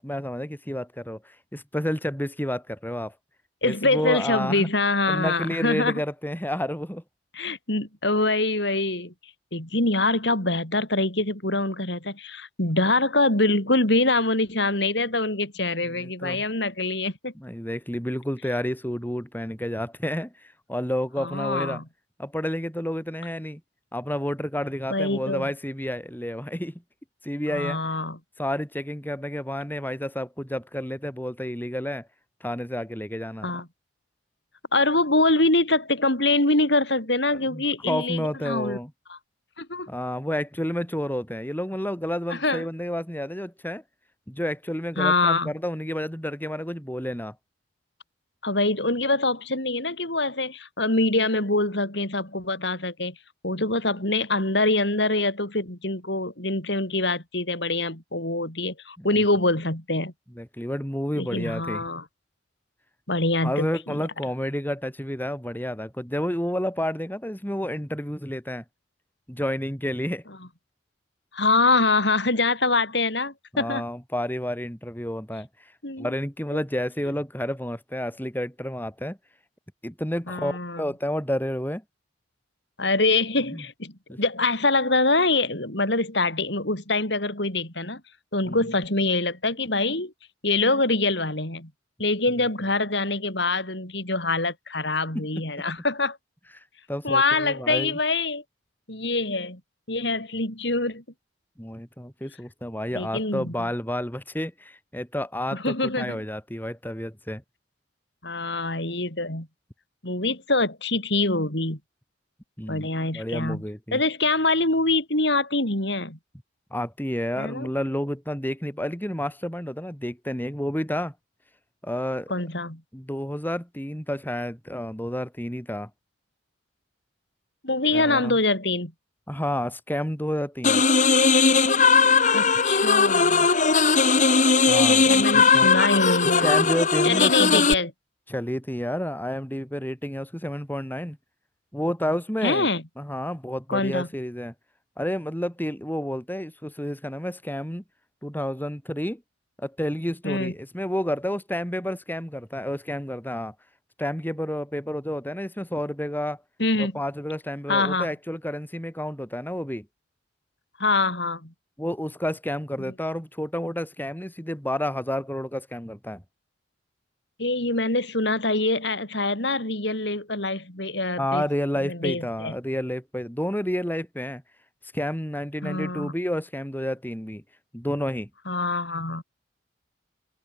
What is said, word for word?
मैं समझा किसकी बात कर रहे हो, स्पेशल छब्बीस की बात कर रहे हो आप। इस वो स्पेशल आ, छब्बीस, हाँ हाँ नकली रेड हाँ। करते हैं यार वो। वही वही। लेकिन यार क्या बेहतर तरीके से पूरा उनका रहता है, डर का बिल्कुल भी नामो निशान नहीं रहता उनके चेहरे पे वही कि तो। भाई हम नकली हैं। एग्जैक्टली, बिल्कुल तैयारी सूट वूट पहन के जाते हैं। और लोगों को अपना वही रहा। हाँ अब पढ़े लिखे तो लोग इतने हैं नहीं। अपना वोटर कार्ड दिखाते हैं, वही बोलते तो। हैं, भाई सीबीआई ले भाई। सीबीआई है। हाँ सारी चेकिंग करने के बहाने भाई साहब सब कुछ जब्त कर लेते हैं, बोलते हैं इलीगल है। थाने से आके लेके जाना। हाँ। और वो बोल भी नहीं सकते, कंप्लेन भी नहीं कर सकते ना, क्योंकि खौफ में इलीगल होते हैं था उन वो। लोग का। हाँ, वो एक्चुअल में चोर होते हैं ये लोग, मतलब गलत बंद सही बंदे के पास नहीं जाते जो अच्छा है। जो एक्चुअल में गलत काम हाँ। करता है उन्हीं की वजह से डर के मारे कुछ बोले ना। अब वही तो, उनके पास ऑप्शन नहीं है ना कि वो ऐसे मीडिया में बोल सकें, सबको बता सकें। वो तो बस अपने अंदर ही अंदर, या तो फिर जिनको, जिनसे उनकी बातचीत है बढ़िया वो होती है, उन्हीं को बोल सकते हैं। एग्जैक्टली, बट मूवी लेकिन बढ़िया थी। हाँ, बढ़िया और तो वो थी मतलब यार। कॉमेडी का टच भी था, बढ़िया था कुछ। जब वो वो वाला पार्ट देखा था जिसमें वो इंटरव्यूज लेता है ज्वाइनिंग के लिए। हाँ हाँ हाँ, जहाँ सब आते हैं ना। हाँ, बारी बारी इंटरव्यू होता है। और इनकी मतलब जैसे ही वो लोग घर पहुंचते हैं, असली करेक्टर में आते हैं, इतने खौफ में हाँ। होते हैं वो, डरे हुए। अरे जब ऐसा लगता था ना ये, मतलब स्टार्टिंग उस टाइम पे अगर कोई देखता ना, तो उनको हम्म, सच में यही लगता कि भाई ये लोग रियल वाले हैं। लेकिन जब एग्जैक्टली। घर जाने के बाद उनकी जो हालत खराब हुई है ना, तब वहां सोचोगे लगता है कि भाई। भाई ये है, ये है असली चोर। वही तो, फिर सोचता है भाई आज लेकिन तो बाल बाल बचे। ये तो आज तो कुटाई हो जाती है भाई तबीयत से। हाँ ये तो है। मूवी तो अच्छी थी वो भी। हम्म, बढ़िया बढ़िया स्कैम। मूवी थी। वैसे स्कैम वाली मूवी इतनी आती नहीं है। आती है है यार, ना। मतलब लोग इतना देख नहीं पाए, लेकिन मास्टर माइंड होता है ना, देखते नहीं। एक वो भी था। आ, कौन सा? दो हजार तीन था शायद, दो हजार तीन ही था। मूवी का नाम आ, दो हज़ार तीन? हाँ, स्कैम दो हजार तीन। अच्छा। हाँ, यार मैंने स्कैम। सुना ही नहीं है। स्कैम दो हजार तीन चली नहीं थी क्या? चली थी यार, आईएमडीबी पे रेटिंग है उसकी सेवन पॉइंट नाइन। वो था उसमें। है? हाँ, बहुत कौन बढ़िया था? सीरीज है। अरे मतलब तेल वो बोलते हैं, इसको सीरीज का नाम है scam two thousand three. Telugu story. हम्म। इसमें वो करता है, वो स्टैम्प पेपर स्कैम करता है, स्कैम करता है, हाँ। स्टैम्प पेपर पेपर होते होते हैं ना, इसमें सौ रुपए का और हम्म। पाँच रुपए का स्टैम्प पेपर, हाँ वो तो हाँ एक्चुअल करेंसी में काउंट होता है ना वो भी। हाँ हाँ। वो उसका स्कैम कर देता है, और छोटा मोटा स्कैम नहीं, सीधे बारह हजार करोड़ का स्कैम करता है। ये ये मैंने सुना था, ये अ, शायद ना रियल लाइफ हाँ, बेस रियल लाइफ में पे ही था। बेस्ड है। रियल लाइफ पे, दोनों रियल लाइफ पे हैं। स्कैम नाइनटीन नाइनटी टू हाँ भी और स्कैम दो हजार तीन भी। दोनों ही। हाँ हाँ।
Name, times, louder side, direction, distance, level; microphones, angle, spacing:
voice 1, 0.0-3.1 3.6-4.7 5.1-7.0 15.8-16.4 17.3-21.8 22.2-23.6 23.9-26.8 27.2-27.8 28.4-32.1 32.4-33.5 37.5-38.9 39.9-43.8 44.3-47.4 59.0-59.3 60.4-61.9 63.4-68.6 69.3-70.2 73.5-75.5 76.0-79.2 79.8-81.8 83.5-83.6 84.1-84.2 88.4-88.7 95.1-95.4 96.9-98.0 101.6-107.4 112.6-112.9 113.1-114.0 116.7-121.1 121.8-122.3 122.9-125.9 127.9-128.4 129.3-130.8 134.7-135.7 136.4-137.7 138.3-141.2 141.7-142.7 143.0-144.5 145.0-147.8 148.2-149.2 149.6-153.5 154.0-156.4 156.8-159.9 161.8-166.2 171.2-174.4 174.9-177.4 177.7-178.3, equal, 10° left, 7.7 m, -30 dB
voice 2, 3.6-6.0 7.3-9.1 9.5-17.3 21.2-21.8 24.9-25.5 27.5-28.2 33.4-33.7 34.7-38.8 39.1-39.2 39.6-39.9 42.3-42.6 45.0-45.5 48.4-53.1 53.4-60.1 61.2-62.0 63.1-64.0 71.3-73.8 75.8-76.1 80.3-80.8 82.8-88.0 88.3-90.1 90.4-91.7 92.0-96.2 97.0-98.4 98.9-99.6 99.9-101.0 102.9-103.7 105.5-106.2 108.2-109.5 110.0-111.8 112.7-113.6 113.9-116.2 117.4-117.7 122.3-122.8 127.6-128.9 132.3-133.5 135.1-136.6 137.0-137.9 142.4-142.8 143.7-144.1 150.2-150.5 156.6-156.9 157.7-158.1 160.8-161.5 167.4-171.4 171.8-172.5 175.6-176.1 178.5-179.2, left 2 dB, 65° left, 6.4 m, -24 dB
sound 1, 130.6-137.7, left 4 dB, 40° left, 2.3 m, -18 dB
head